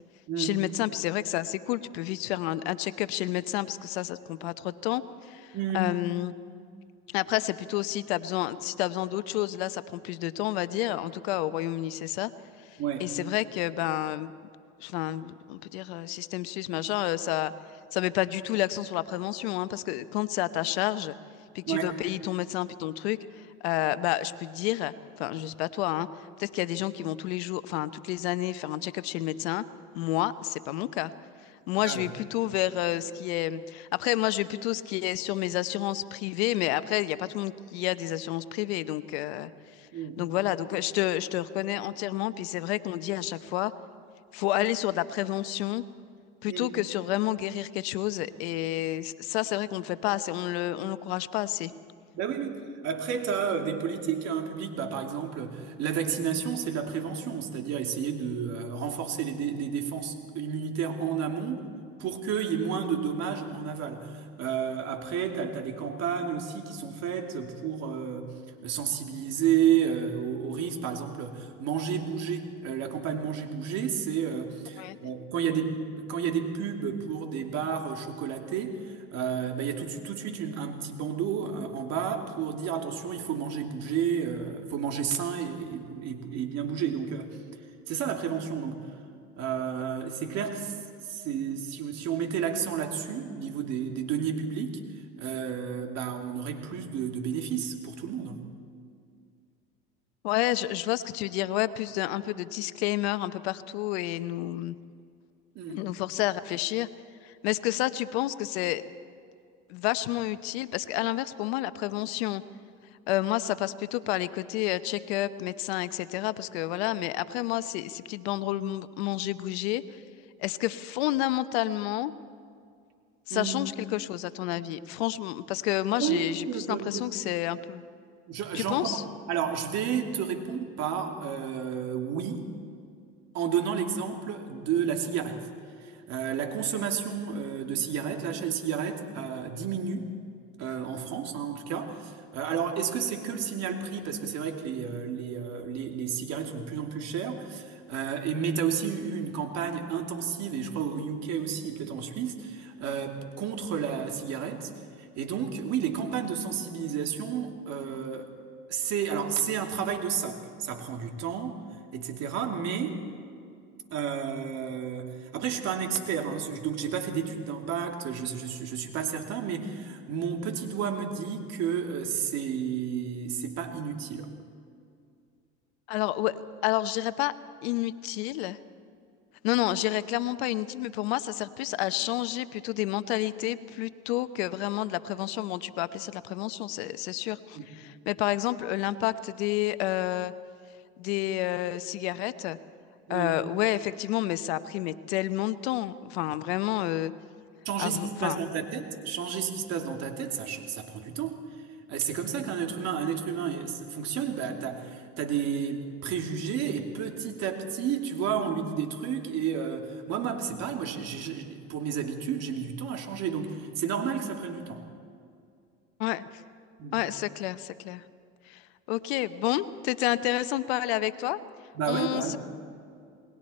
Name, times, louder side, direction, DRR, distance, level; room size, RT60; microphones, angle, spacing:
voice 1, 0.4-6.3 7.1-12.3 13.0-14.3 14.8-17.5 17.9-21.1 21.5-29.6 29.9-31.1 31.7-39.5 39.8-39.9 40.2-43.7 44.3-45.8 46.4-51.7 74.8-75.0 100.2-104.7 105.7-106.9 107.2-108.8 109.7-112.4 113.1-120.0 120.4-122.1 123.3-127.8 128.5-129.0 175.9-176.3 176.6-177.3 177.6-178.6 179.4-190.3 191.0-192.6 193.1-197.1 197.8-198.4 216.0-216.2 216.9-218.0 218.5-218.6 218.9-221.4 221.8-222.4, left 15 dB, 75° left, 13 dB, 0.9 m, -30 dB
voice 2, 5.5-5.9 12.8-13.1 21.6-21.9 31.8-32.0 39.9-40.2 46.5-46.7 52.1-61.7 62.0-68.3 68.6-87.3 87.9-88.8 89.4-90.7 91.1-94.8 95.2-98.4 105.5-105.8 123.3-123.5 126.0-127.1 128.3-128.9 129.3-132.5 133.3-135.4 135.8-140.1 140.6-154.7 155.0-158.3 158.7-161.6 161.9-163.0 163.9-174.3 187.5-187.7 193.1-193.3 196.3-196.4 197.6-201.4 201.9-214.8 216.8-217.0 221.7-222.4, right 7 dB, 55° right, 3 dB, 2.7 m, -31 dB
29.0 x 20.0 x 4.4 m, 2.3 s
supercardioid pair, 100°, 32 cm